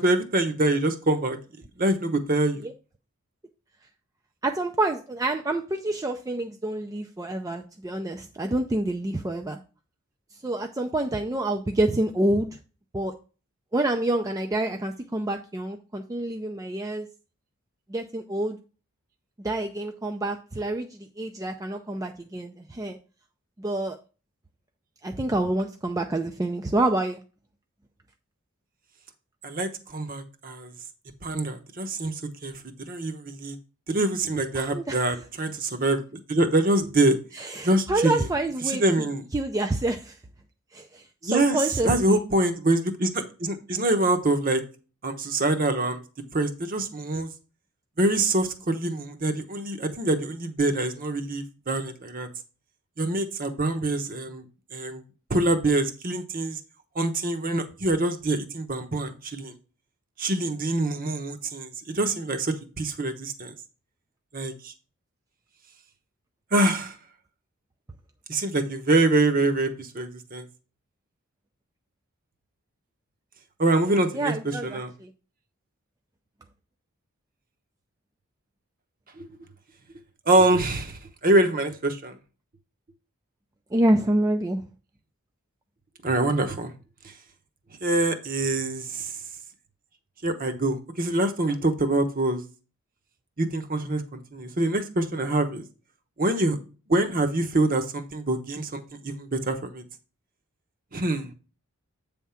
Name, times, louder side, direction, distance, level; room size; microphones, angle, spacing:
voice 1, 0.0-1.4 1.8-2.7 29.4-30.7 31.2-32.5 32.9-33.6 33.9-36.0 36.3-37.2 37.6-38.3 38.6-39.2 41.2-44.6 45.0-46.0 46.3-47.3 48.0-52.3 53.0-54.4 54.7-55.0 55.3-56.6 56.9-59.5 60.2-63.5 64.3-64.7 66.5-67.0 68.3-70.5 73.6-74.9 79.2-79.3 80.3-82.1 86.0-86.7 87.0-87.1 87.8-89.2 90.2-92.4 93.4-95.6 96.2-96.6 96.9-99.8 100.9-101.3, right 2 dB, 40° right, 0.9 m, -25 dB
voice 2, 4.4-9.6 10.4-12.5 12.9-13.1 13.7-17.1 17.9-18.6 19.4-23.0 23.6-24.0 25.0-27.2 34.5-35.0 37.3-39.1 39.3-40.2 40.7-42.2 74.1-75.1 83.7-84.6, right 1 dB, 15° right, 0.4 m, -27 dB
8.4 x 3.5 x 5.7 m
head